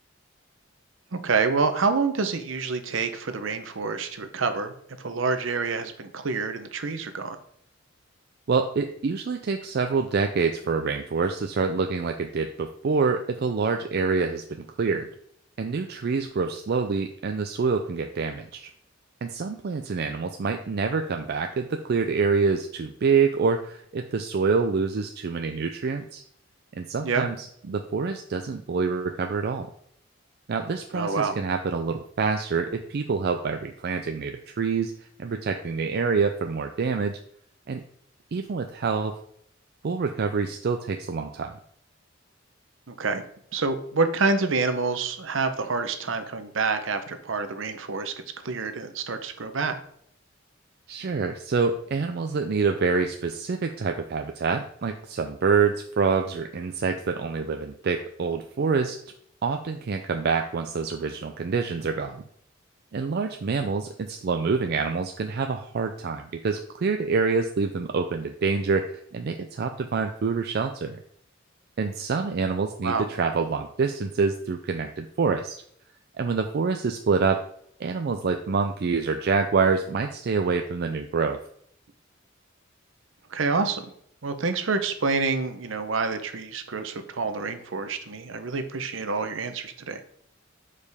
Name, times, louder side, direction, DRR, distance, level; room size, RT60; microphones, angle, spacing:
voice 1, 1.1-4.7 5.0-7.4 27.0-27.2 30.9-31.4 42.9-43.2 43.5-48.1 48.4-49.8 72.8-73.1 83.3-83.9 84.2-90.0, right 4 dB, 70° right, 8 dB, 0.8 m, -27 dB
voice 2, 8.5-15.1 15.6-18.7 19.2-26.2 26.7-29.7 30.5-34.9 35.2-37.2 37.7-37.8 38.3-39.2 39.8-41.6 50.9-59.0 59.4-62.2 62.9-71.0 71.8-75.6 76.2-77.4 77.8-81.4, right 4 dB, 50° right, 5 dB, 0.4 m, -26 dB
6.6 x 5.0 x 3.5 m, 0.67 s
head